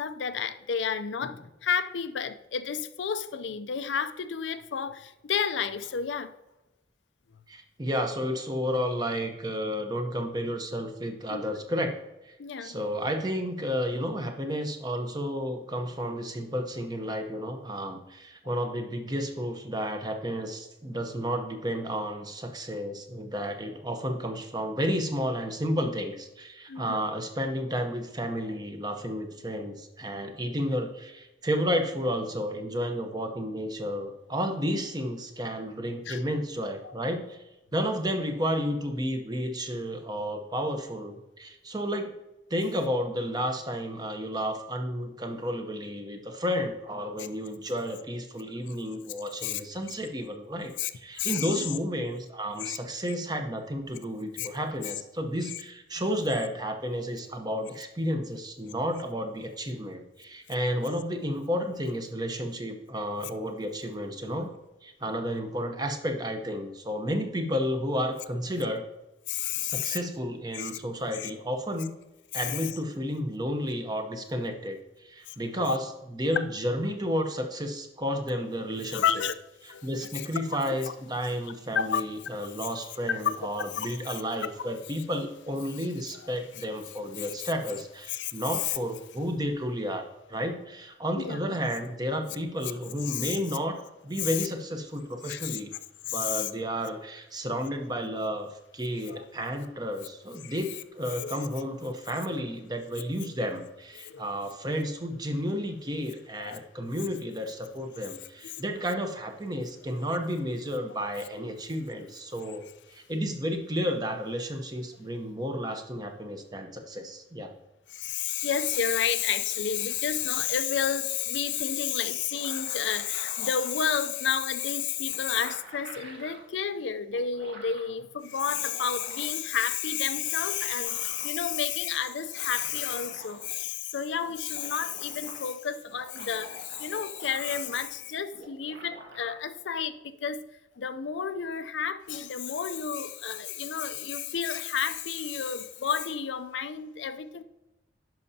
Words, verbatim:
that I- they are not happy, but it is forcefully. They have to do it for their life. So, yeah. Yeah, so it's overall like uh, don't compare yourself with others, correct? Yeah. So I think uh, you know happiness also comes from the simple thing in life. You know, um, one of the biggest proofs that happiness does not depend on success, that it often comes from very small and simple things. Mhm. Uh, spending time with family, laughing with friends, and eating your favorite food. Also enjoying a walk in nature. All these things can bring immense joy, right? None of them require you to be rich uh, or powerful. So, like, think about the last time uh, you laughed uncontrollably with a friend, or when you enjoyed a peaceful evening watching the sunset, even, right? In those moments, um, success had nothing to do with your happiness. So, this shows that happiness is about experiences, not about the achievement. And one of the important thing is relationship uh, over the achievements, you know another important aspect, I think. So many people who are considered successful in society often admit to feeling lonely or disconnected because their journey towards success cost them their relationship. They sacrifice time, family, uh, lost friend, or build a life where people only respect them for their status, not for who they truly are, right? On the Yeah. other hand, there are people who may not be very successful professionally, but they are surrounded by love, care, and trust. So they uh, come home to a family that values them, uh, friends who genuinely care, and a community that support them. That kind of happiness cannot be measured by any achievements. So it is very clear that relationships bring more lasting happiness than success. Yeah. Yes, you're right, actually, because no, if we'll be thinking like seeing uh, the world nowadays, people are stressed in their career. They they forgot about being happy themselves and you know making others happy also. So yeah, we should not even focus on the you know career much. Just leave it uh, aside because the more you're happy, the more you uh, you know you feel happy. Your body, your mind, everything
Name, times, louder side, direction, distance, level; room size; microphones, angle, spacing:
voice 1, 0.0-6.3 11.3-11.4 12.4-12.8 26.7-27.0 36.1-36.2 36.8-36.9 49.4-49.6 50.8-50.9 51.2-51.7 52.6-52.8 54.4-54.5 55.4-55.6 69.3-70.0 70.5-70.7 71.2-71.3 72.3-72.7 75.3-75.8 78.9-79.3 79.7-79.9 80.2-80.3 80.6-80.8 81.7-82.0 83.8-84.1 86.1-86.2 86.6-86.7 87.2-87.3 88.1-88.8 91.1-91.4 93.1-93.4 94.2-94.3 95.2-95.6 96.1-96.5 99.1-99.3 100.4-100.5 101.2-101.3 104.0-104.2 106.4-106.6 108.5-108.6 117.9-140.4 140.8-147.4, left 8 dB, 85° left, 0.5 m, -31 dB
voice 2, 7.5-12.0 12.2-12.4 12.6-37.4 37.7-42.1 42.5-64.5 64.8-68.8 69.6-71.9 72.3-75.9 76.1-79.0 79.8-95.7 96.1-98.5 98.7-112.7 112.9-117.5, equal, 20° right, 0.8 m, -32 dB
sound 1, 122.1-123.8 124.7-124.8 125.1-126.4 127.1-127.9 128.5-129.5 130.1-131.3 132.2-133.7 134.0-134.1 134.3-135.4 135.8-138.0 138.3-139.3, right 1 dB, 80° right, 1.9 m, -47 dB
10.5 x 5.5 x 2.7 m
head